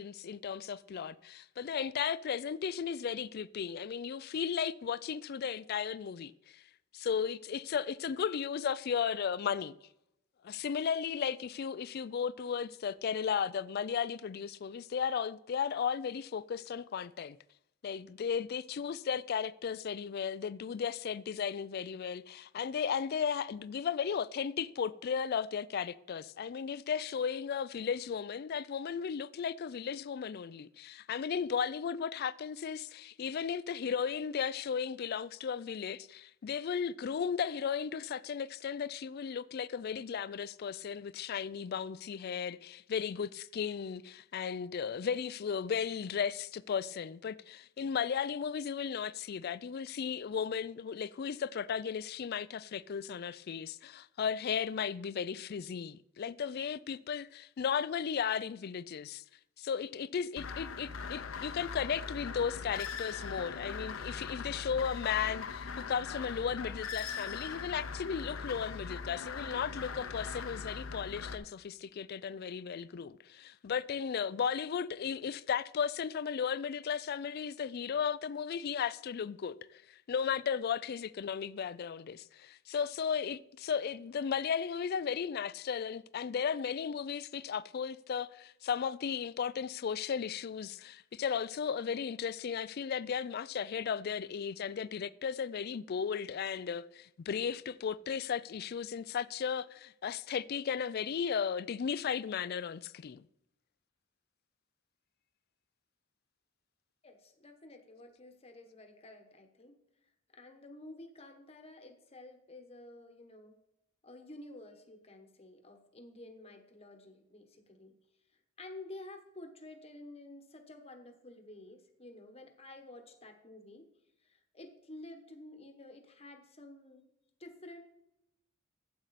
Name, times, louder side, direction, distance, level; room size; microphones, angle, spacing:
voice 1, 0.0-6.6 6.9-9.8 10.4-17.4 17.8-59.2 59.6-103.2, left 7 dB, 50° left, 0.3 m, -35 dB
sound 1, 60.4-71.3, left 5 dB, 70° left, 0.7 m, -41 dB
voice 2, 107.0-109.8 110.3-113.6 114.0-117.9 118.6-123.9 124.2-127.1 127.4-127.8, left 2 dB, 30° left, 1.1 m, -51 dB
12.0 x 8.0 x 4.1 m
head